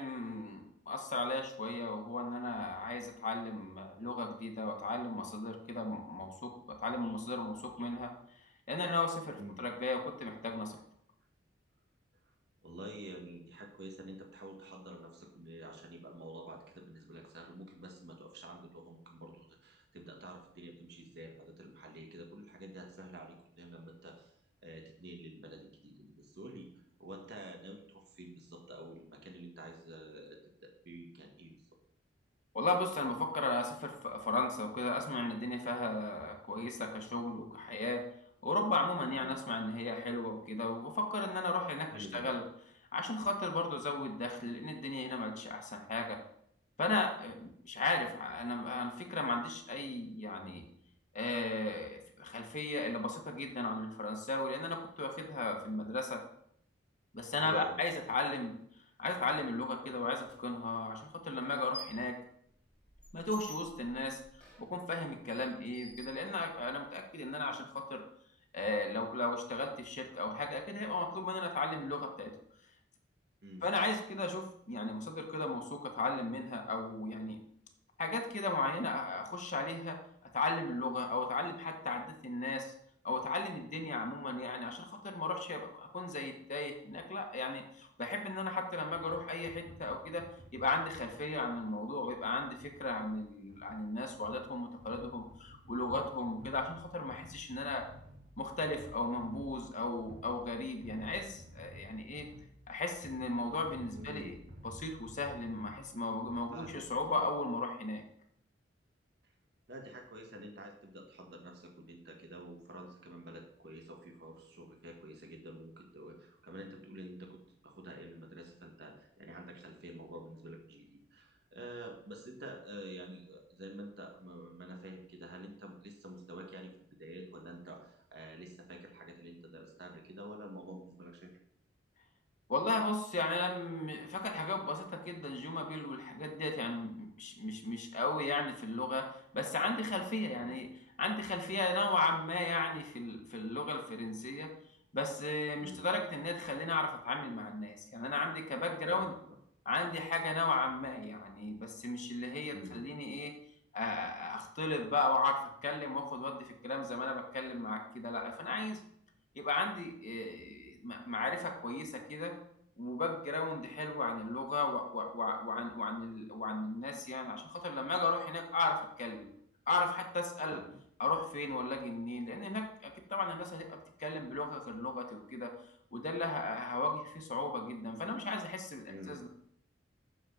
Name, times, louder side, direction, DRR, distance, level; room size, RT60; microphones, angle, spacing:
voice 1, 0.0-8.1 8.7-10.8 32.5-38.0 38.4-42.4 42.9-46.2 46.8-50.7 51.1-56.2 57.1-58.6 59.0-62.1 63.1-64.2 64.6-68.0 68.5-72.3 73.6-77.4 78.0-80.0 80.3-82.7 83.0-90.2 90.5-97.9 98.4-102.3 102.7-104.4 104.6-108.0 132.5-139.1 139.3-140.7 141.0-144.5 144.9-149.1 149.6-153.3 153.7-158.8 159.3-162.3 162.8-169.3 169.7-170.6 171.0-175.5 175.9-179.3, left 3 dB, 45° left, 4 dB, 1.4 m, -36 dB
voice 2, 12.6-24.3 24.6-26.7 27.0-31.6 39.1-39.3 41.9-42.3 57.4-57.8 73.4-73.7 103.9-104.4 106.5-107.2 109.7-131.3 140.4-140.5 145.6-145.8 148.9-149.2 152.5-152.9 170.5-170.8 178.9-179.2, right 1 dB, 65° right, 2 dB, 1.6 m, -49 dB
sound 1, 60.3-60.4 61.4-62.1 62.5-66.8, equal, 10° left, 2.1 m, -51 dB
sound 2, 88.9-107.3, equal, 50° right, 2.1 m, -55 dB
6.5 x 6.1 x 7.0 m, 0.68 s
head